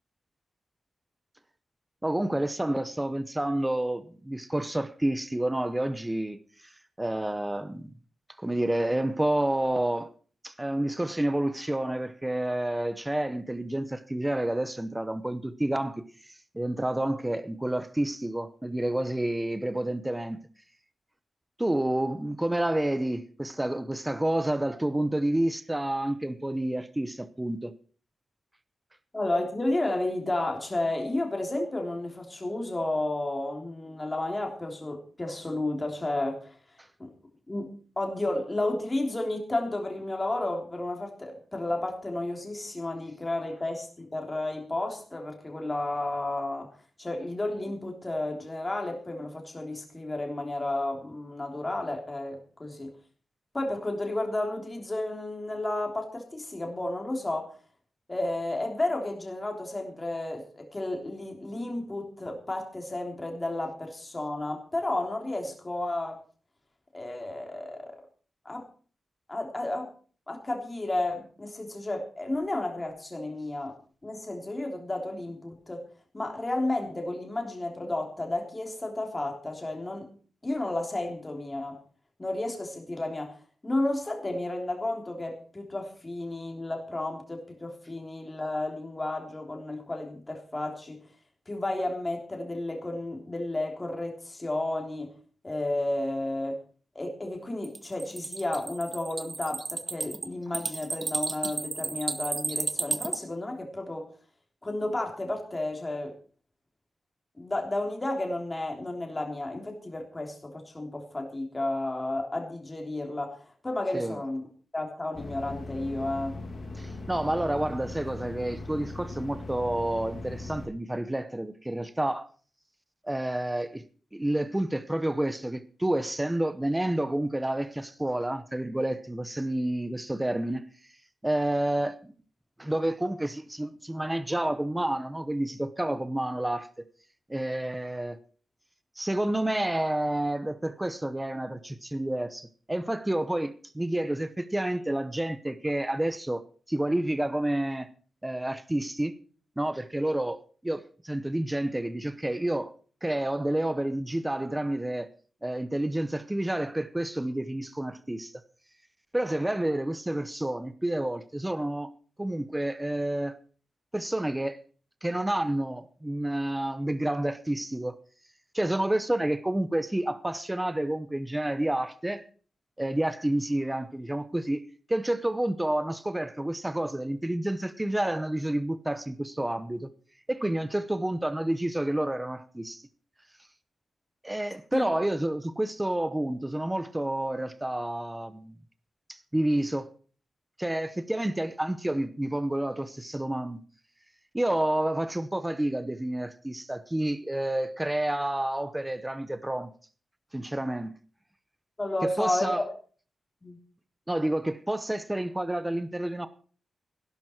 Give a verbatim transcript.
No, comunque Alessandra, stavo pensando, discorso artistico, no? Che oggi, eh, come dire, è un po' è un discorso in evoluzione perché c'è l'intelligenza artificiale che adesso è entrata un po' in tutti i campi ed è entrato anche in quello artistico, come dire, quasi prepotentemente. Tu come la vedi questa, questa cosa dal tuo punto di vista, anche un po' di artista, appunto? Allora, ti devo dire la verità, cioè io per esempio non ne faccio uso mh, nella maniera più, assu- più assoluta, cioè, mh, oddio, la utilizzo ogni tanto per il mio lavoro, per una parte, per la parte noiosissima di creare i testi per i post, perché quella, cioè gli do l'input eh, generale e poi me lo faccio riscrivere in maniera mh, naturale, e così. Poi per quanto riguarda l'utilizzo in- nella parte artistica, boh, non lo so. Eh, è vero che è generato sempre, che l- l'input parte sempre dalla persona, però non riesco a, eh, a- a- a- a capire, nel senso, cioè, eh, non è una creazione mia, nel senso, io ti ho dato l'input, ma realmente quell'immagine prodotta da chi è stata fatta, cioè, non- io non la sento mia, non riesco a sentirla mia. Nonostante mi renda conto che più tu affini il prompt, più tu affini il linguaggio con il quale ti interfacci, più vai a mettere delle, con- delle correzioni eh, e, e che quindi cioè, ci sia una tua volontà perché l'immagine prenda una determinata direzione. Però secondo me che proprio quando parte, parte, cioè, da, da un'idea che non è, non è la mia, infatti per questo faccio un po' fatica a digerirla. Poi magari Sì. sono in realtà un ignorante io, eh. No, ma allora guarda, sai cosa? Che il tuo discorso è molto interessante e mi fa riflettere perché in realtà eh, il, il punto è proprio questo, che tu essendo, venendo comunque dalla vecchia scuola, tra virgolette, passami questo termine, eh, dove comunque si, si- si maneggiava con mano, no? Quindi si toccava con mano l'arte. Eh, Secondo me è per questo che è una percezione diversa. E infatti io poi mi chiedo se effettivamente la gente che adesso si qualifica come eh, artisti, no? Perché loro, io sento di gente che dice, ok, io creo delle opere digitali tramite eh, intelligenza artificiale e per questo mi definisco un artista. Però se vai a vedere queste persone, più delle volte, sono comunque eh, persone che, che non hanno un, eh, un background artistico, cioè sono persone che comunque sì, appassionate comunque in genere di arte, eh, di arti visive anche, diciamo così, che a un certo punto hanno scoperto questa cosa dell'intelligenza artificiale e hanno deciso di buttarsi in questo ambito. E quindi a un certo punto hanno deciso che loro erano artisti. Eh, però Sì. io su, su questo punto sono molto in realtà mh, diviso. Cioè, effettivamente anch'io mi, mi pongo la tua stessa domanda. Io faccio un po' fatica a definire artista chi eh, crea opere tramite prompt, sinceramente. Non lo Che so. possa, io- no, dico che possa essere inquadrato all'interno di una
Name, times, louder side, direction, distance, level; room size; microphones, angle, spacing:
voice 1, 2.0-6.7 7.0-7.9 8.4-10.1 10.4-20.4 21.6-27.7 113.9-114.2 116.8-122.3 123.0-123.8 124.1-130.7 131.2-132.1 132.6-136.8 137.3-138.2 139.0-146.4 146.7-147.9 148.2-149.2 149.6-152.7 153.0-155.1 155.4-158.3 159.1-161.9 162.2-163.4 163.9-164.6 165.0-168.0 168.5-172.3 172.8-174.6 174.9-179.9 180.3-182.8 184.2-188.6 189.1-189.9 190.6-193.6 194.3-199.7 200.3-200.9 202.0-202.6 204.1-206.3, right 1 dB, 10° right, 0.8 m, -29 dB
voice 2, 29.1-36.6 37.0-37.1 37.5-46.7 47.0-52.9 53.5-57.5 58.1-66.2 66.9-68.0 68.4-68.6 69.3-69.9 70.3-73.8 74.0-75.8 76.1-80.1 80.4-81.8 82.2-83.3 83.6-91.0 91.5-95.1 95.4-96.6 96.9-104.1 104.6-106.2 107.4-114.4 114.7-116.4 184.7-184.9 201.8-202.7 203.4-203.6, left 2 dB, 20° left, 3.4 m, -32 dB
sound 1, 97.6-103.2, right 4 dB, 35° right, 1.2 m, -32 dB
sound 2, 115.1-120.7, left 2 dB, 40° left, 2.4 m, -39 dB
16.0 x 12.5 x 4.5 m
wide cardioid pair, 155°, 0 cm